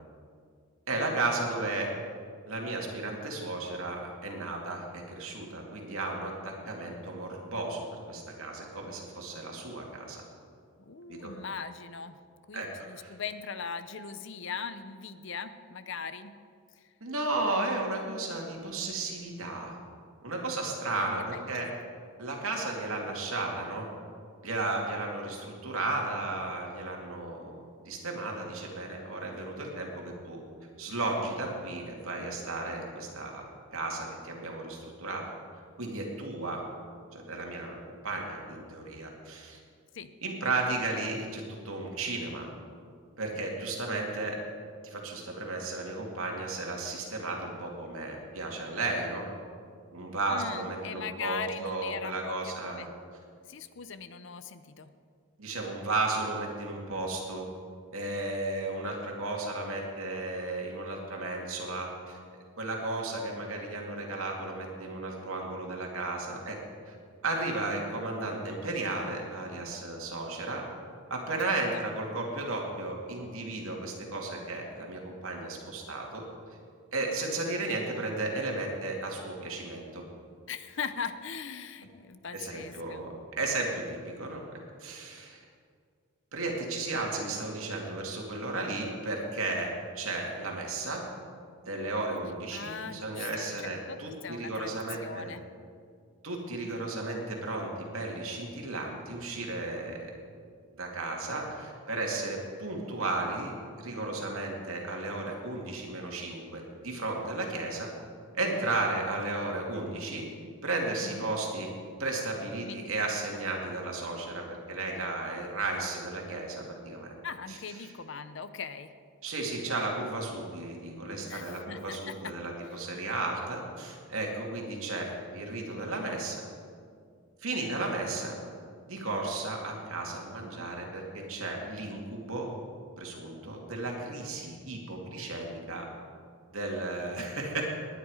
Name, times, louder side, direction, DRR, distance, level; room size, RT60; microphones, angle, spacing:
voice 1, 0.9-1.9 2.5-10.2 11.1-11.3 12.5-13.1 17.0-19.8 20.2-21.7 22.2-23.9 24.4-27.5 27.9-30.4 30.8-33.4 33.7-35.2 35.8-36.6 37.1-39.6 40.2-42.5 43.2-44.4 44.8-49.3 49.9-52.9 55.4-57.5 57.9-62.2 62.6-66.6 66.9-67.0 67.2-70.6 71.1-76.2 76.9-80.0 82.3-84.4 84.8-85.4 86.3-89.7 89.9-91.0 91.7-95.3 96.2-100.1 100.8-107.9 108.3-110.2 110.6-111.7 112.0-117.1 117.5-117.9 119.2-126.5 127.4-128.3 128.9-132.5 133.0-135.8 136.5-137.6, right 2 dB, 70° right, 0 dB, 2.6 m, -34 dB
voice 2, 10.8-12.2 12.5-16.3 20.5-20.8 21.0-21.8 39.9-40.1 50.3-52.9 53.5-54.9 71.4-71.8 80.5-83.0 92.5-94.7 95.0-95.4 111.0-111.3 112.6-112.8 117.2-118.9 121.3-122.3 137.2-137.5, left 6 dB, 55° left, 12 dB, 0.6 m, -40 dB
19.0 x 10.0 x 4.9 m, 2.2 s
head